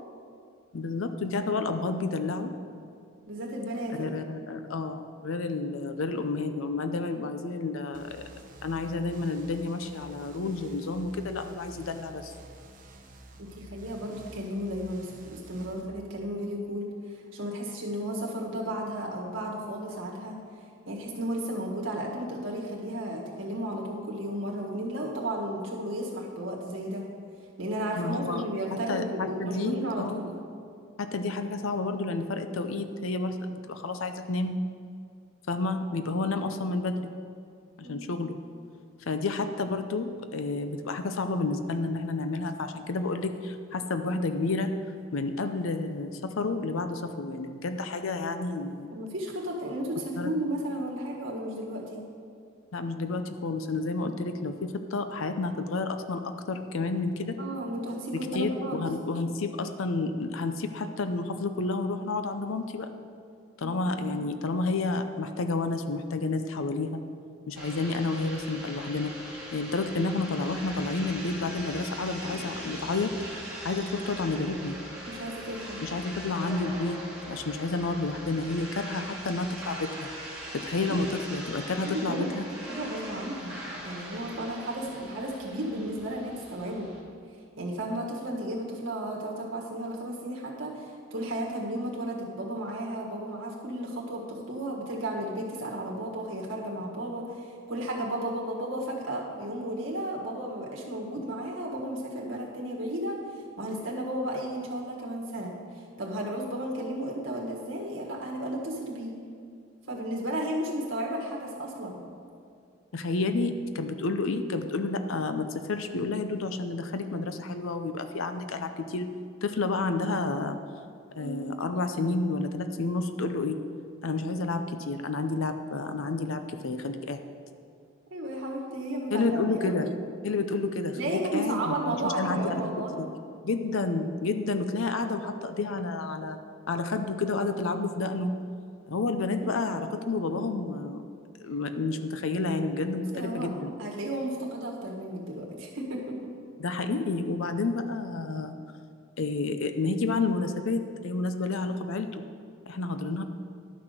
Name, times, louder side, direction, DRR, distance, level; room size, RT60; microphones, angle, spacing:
voice 1, 0.7-2.5 4.0-8.2 8.6-12.3 28.0-28.4 28.7-30.2 31.0-34.6 35.5-37.1 37.8-38.4 39.1-44.7 45.1-48.9 50.2-50.3 52.7-57.4 58.1-62.9 63.6-67.0 67.5-74.8 75.8-77.0 77.3-80.1 80.5-82.5 112.9-119.1 119.4-120.6 121.2-123.6 124.0-127.2 129.1-129.9 130.2-132.6 133.0-133.1 133.4-136.4 136.7-138.3 138.9-141.0 141.4-143.7 146.6-148.5 149.2-152.2 152.7-153.2, left 3 dB, 75° left, 8 dB, 0.6 m, -30 dB
voice 2, 3.3-4.2 13.4-16.9 17.3-20.4 20.9-27.0 27.6-30.3 37.8-38.2 48.9-52.0 57.4-58.9 63.6-63.8 75.0-75.8 80.8-81.0 81.8-82.3 82.7-86.9 87.6-103.2 103.6-105.5 106.0-109.1 109.9-112.0 121.2-121.6 128.1-129.8 131.0-133.0 139.5-139.6 143.1-143.5 143.8-146.1, right 1 dB, 70° right, -3 dB, 1.6 m, -33 dB
sound 1, 7.9-15.8, right 2 dB, 40° right, 0.8 m, -50 dB
sound 2, 67.5-87.0, equal, 5° right, 1.8 m, -41 dB
11.5 x 6.0 x 6.5 m, 2.3 s
head